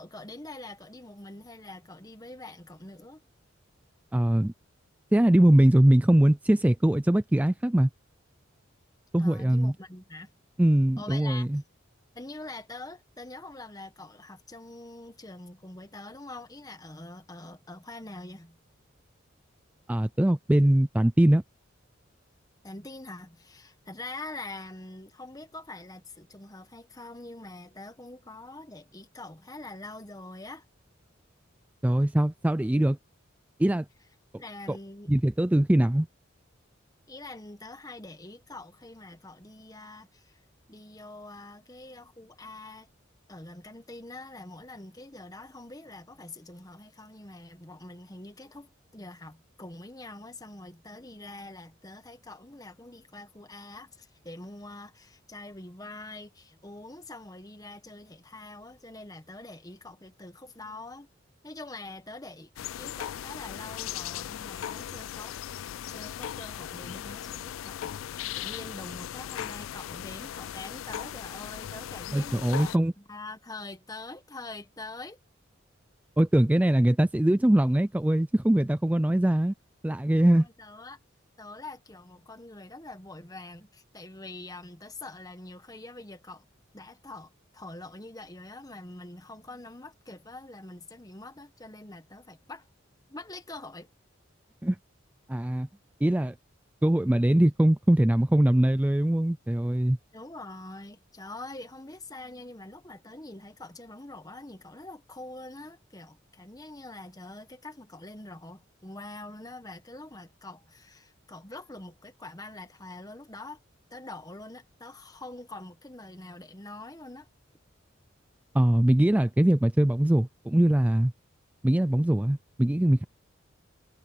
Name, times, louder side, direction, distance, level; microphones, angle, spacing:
voice 1, 0.0-3.2 9.2-10.3 11.0-11.5 12.1-18.6 22.6-30.7 34.4-35.1 37.1-40.4 40.7-42.9 43.3-61.1 61.4-62.5 62.8-75.2 80.4-81.0 81.4-86.4 86.7-92.7 93.1-93.9 100.1-113.6 113.9-117.3, left 2 dB, 20° left, 1.3 m, -44 dB
voice 2, 4.1-4.5 5.1-7.9 9.1-9.7 10.6-11.6 19.9-21.4 31.8-33.0 33.6-33.9 34.7-34.8 35.1-36.1 72.1-72.9 76.2-79.5 79.8-80.5 94.6-94.8 95.3-95.7 96.0-96.3 96.8-100.0 118.5-121.1 121.6-123.0, right 1 dB, 10° right, 0.3 m, -22 dB
sound 1, 62.6-72.8, left 10 dB, 85° left, 0.3 m, -38 dB
head